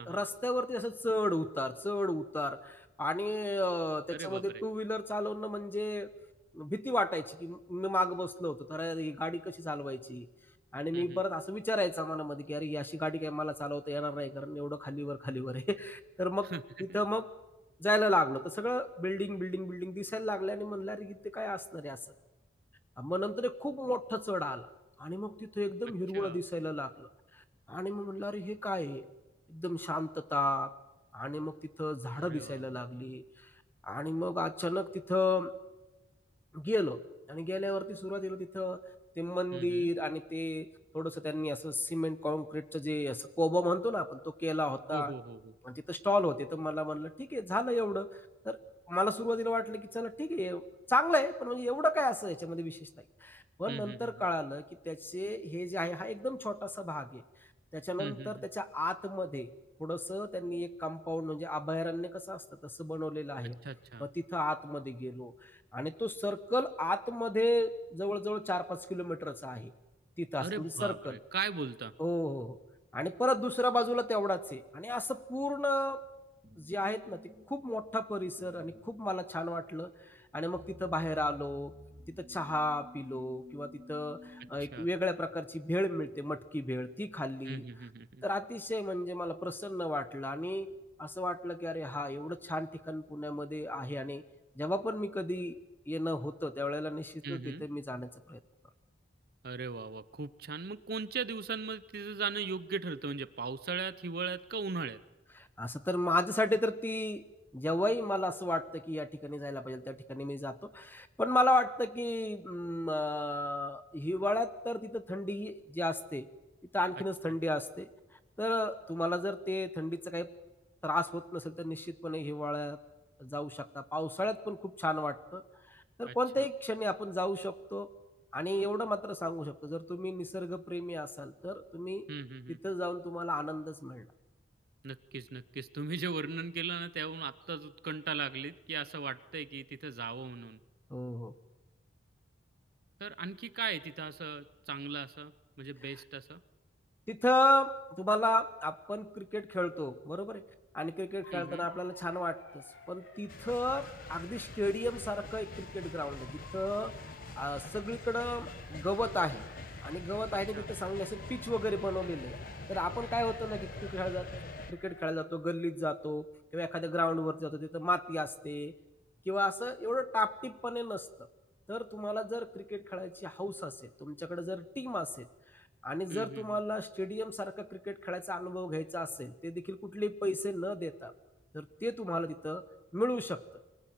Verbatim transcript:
रस्त्यावरती असं चढ-उतार, चढ-उतार आणि अ, अरे त्याच्यामध्ये बापरे! टू व्हीलर चालवणं म्हणजे भीती वाटायची, की मी मागे बसलो होतो, तर अरे ही गाडी कशी चालवायची? आणि हं, मी हं. परत असं विचारायचा मनामध्ये, की "अरे ही अशी गाडी काय मला चालवता येणार नाही, कारण एवढं खालीवर, खालीवर आहे." तर मग तिथं मग जायला लागलो. तर सगळं बिल्डिंग, बिल्डिंग, बिल्डिंग दिसायला लागल्या आणि म्हणलं, "अरे इथे काय असणार आहे असं?" मग नंतर एक खूप मोठा चढ आला आणि मग तिथं एकदम हिरवळ अच्छा. दिसायला लागलं आणि मग म्हटलं, "अरे हे काय आहे?" एकदम शांतता आणि मग तिथं झाडं अरे वाह! दिसायला लागली आणि मग अचानक तिथं गेलो आणि गेल्यावरती सुरुवातीला तिथं ते हं, हं. मंदिर आणि ते थोडंसं त्यांनी असं सिमेंट काँक्रीटचं जे असं कोबा म्हणतो ना आपण, तो केला होता हो, हो, हो, हो. आणि तिथं स्टॉल होते. तर मला म्हणलं, "ठीक आहे, झालं एवढं." तर मला सुरुवातीला वाटलं, की चला ठीक आहे, चांगलं आहे, पण म्हणजे एवढं काय असं याच्यामध्ये विशेष नाही. पण हं, हं, नंतर हं, हं. कळालं, की त्याचे हे जे आहे, हा एकदम छोटासा भाग आहे. हं, हं, त्याच्यानंतर हं. त्याच्या आतमध्ये थोडंसं त्यांनी एक कंपाऊंड म्हणजे अभयारण्य कसं असतं तसं बनवलेलं आहे. अच्छा, अच्छा. मग तिथं आतमध्ये गेलो आणि तो सर्कल आतमध्ये जवळ-जवळ चार पाच किलोमीटरचा आहे. तिथं असं अरे म्हणजे सर्कल. बापरे! काय बोलता? हो, हो, हो. आणि परत दुसऱ्या बाजूला तेवढाच आहे आणि असं पूर्ण जे आहेत ना, ते खूप मोठा परिसर आणि खूप मला छान वाटलं आणि मग तिथं बाहेर आलो. तिथं चहा पिलो किंवा तिथं अ, एक अच्छा. वेगळ्या प्रकारची भेळ मिळते, मटकी भेळ, ती खाल्ली. हं, हं, हं, हं, हं. तर अतिशय म्हणजे मला प्रसन्न वाटलं आणि असं वाटलं, की अरे हां, एवढं छान ठिकाण पुण्यामध्ये आहे आणि जेव्हा पण मी कधी येणं होतं, त्यावेळेला हं, निश्चितच हं. तिथे मी जाण्याचा प्रयत्न करतो. अरे वाह, वाह! खूप छान. मग कोणत्या दिवसांमध्ये तिथं जाणं योग्य ठरतं म्हणजे पावसाळ्यात, हिवाळ्यात का उन्हाळ्यात? असं तर माझ्यासाठी तर ती जेव्हाही मला असं वाटतं, की या ठिकाणी जायला पाहिजे, त्या ठिकाणी मी जातो. पण मला वाटतं, की अं, अ, हिवाळ्यात तर तिथं थंडी जी असते, तिथं आणखीनच अच्छा. थंडी असते. तर तुम्हाला जर ते थंडीचा काही त्रास होत नसेल, तर निश्चितपणे हिवाळ्यात जाऊ शकता. पावसाळ्यात पण खूप छान वाटतं. तर अच्छा. कोणत्याही क्षणी आपण जाऊ शकतो आणि एवढं मात्र सांगू शकतो, जर तुम्ही निसर्गप्रेमी असाल, तर तुम्ही हं, हं, हं. तिथं जाऊन तुम्हाला आनंदच मिळणार. नक्कीच, नक्कीच. तुम्ही जे वर्णन केलं ना, त्याहून आत्ताच उत्कंठा लागलीत, की असं वाटतंय, की तिथं जावं म्हणून. हो, हो. तर आणखी काय आहे तिथं असं चांगलं असं, म्हणजे बेस्ट असं? तिथं तुम्हाला आपण क्रिकेट खेळतो, बरोबर आहे? आणि क्रिकेट हं, खेळताना हं. आपल्याला छान वाटतंच. पण तिथं अगदी स्टेडियमसारखं एक क्रिकेट ग्राउंड आहे. तिथं अ, सगळीकडं गवत आहे आणि गवत आहे, तर अच्छा. तिथं चांगले असे पिच वगैरे बनवलेले आहे. तर आपण काय होतं ना, की क्रिकेट खेळायला जातो क्रिकेट खेळायला जातो, गल्लीत जातो किंवा एखाद्या ग्राउंडवरती जातो, तिथं माती असते किंवा असं एवढं टापटीपपणे नसतं. तर तुम्हाला जर क्रिकेट खेळायची हौस असेल, तुमच्याकडे जर टीम असेल आणि हं, जर हं, हं. तुम्हाला स्टेडियमसारखा क्रिकेट खेळायचा अनुभव घ्यायचा असेल, ते देखील कुठलेही पैसे न देता, तर ते तुम्हाला तिथं मिळू शकतं.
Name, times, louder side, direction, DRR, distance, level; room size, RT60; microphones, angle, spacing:
voice 1, 0.0-6.1 6.5-10.3 10.7-16.5 16.8-17.3 17.8-22.0 23.0-24.7 25.0-27.1 27.3-27.4 27.7-29.1 29.5-30.7 31.1-31.5 31.8-33.5 33.8-35.5 36.5-37.0 37.3-38.8 39.2-40.7 40.9-45.1 45.6-48.1 48.4-48.6 48.9-52.9 53.2-57.2 57.7-59.5 59.8-63.6 64.0-69.7 70.2-71.2 72.0-72.6 72.9-76.0 76.6-77.2 77.5-81.7 82.1-87.6 88.2-90.7 91.0-94.2 94.6-95.6 95.9-98.4 105.6-107.2 107.5-116.3 116.7-117.9 118.4-120.3 120.8-122.8 123.2-125.4 125.7-127.9 128.3-132.1 132.5-134.1 140.9-141.3 147.1-147.7 148.0-150.4 150.7-156.9 157.4-159.4 159.8-162.3 162.7-164.3 164.7-166.2 166.5-168.7 169.3-171.1 171.7-175.3 175.5-181.1 181.5-182.6 182.9-183.4, left 1 dB, 10° left, 12 dB, 1.0 m, -34 dB
voice 2, 4.1-4.4 10.9-11.2 16.5-16.6 16.9-17.0 26.1-26.4 32.1-32.7 39.5-39.9 44.9-45.5 53.7-54.2 58.0-58.4 63.6-64.1 70.4-71.9 84.7-84.9 87.5-88.2 97.2-97.7 99.4-105.0 126.1-126.2 132.1-132.6 134.8-140.6 143.0-145.3 145.6-146.4 151.3-151.7 160.5-160.7 176.1-176.6, right 5 dB, 55° right, 15 dB, 0.8 m, -38 dB
aliens on television, 76.4-87.2, left 1 dB, 30° right, 4.0 m, -56 dB
Motor vehicle (road) / Siren, 151.2-165.0, left 3 dB, 90° left, 2.3 m, -53 dB
sound 1, 153.3-164.7, left 2 dB, 50° left, 1.4 m, -45 dB
24.5 x 20.0 x 9.2 m, 1.1 s
head